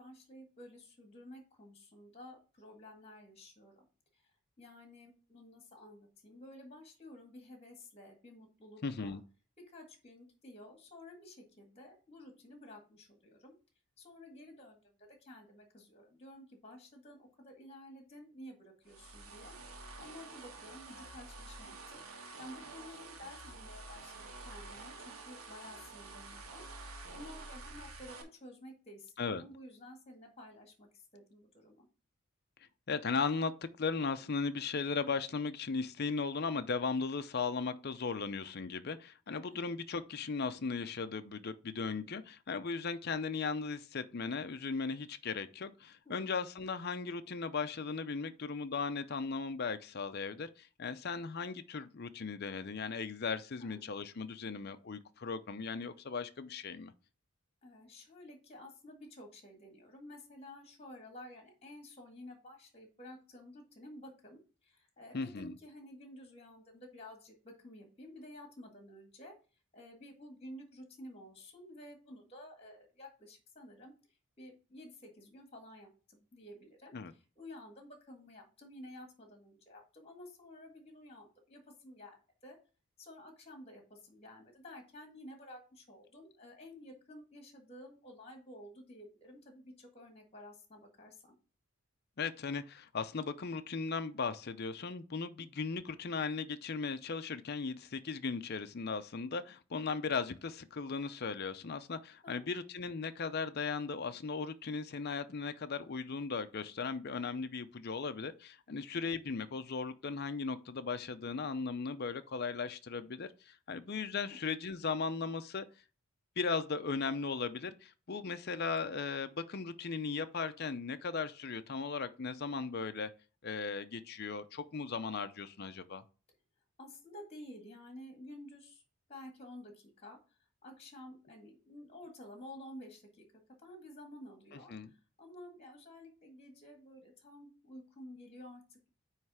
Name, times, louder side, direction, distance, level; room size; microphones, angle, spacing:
voice 1, 0.0-3.9 4.1-4.3 4.6-9.2 9.6-13.5 14.0-31.9 39.3-39.6 46.0-46.2 53.6-53.8 57.6-69.3 69.7-74.0 74.4-82.6 83.0-91.2 95.4-95.5 102.2-102.5 114.3-114.5 126.8-128.8 129.1-130.2 130.6-138.9, left 1 dB, 30° left, 1.7 m, -52 dB
voice 2, 8.8-9.2 29.2-29.4 32.9-56.9 65.1-65.5 76.9-77.1 92.2-115.7 116.4-123.1 123.4-126.0 134.5-134.9, left 4 dB, 45° left, 0.5 m, -37 dB
sound 1, 18.9-28.2, right 3 dB, 85° right, 1.6 m, -49 dB
9.1 x 3.2 x 4.8 m
head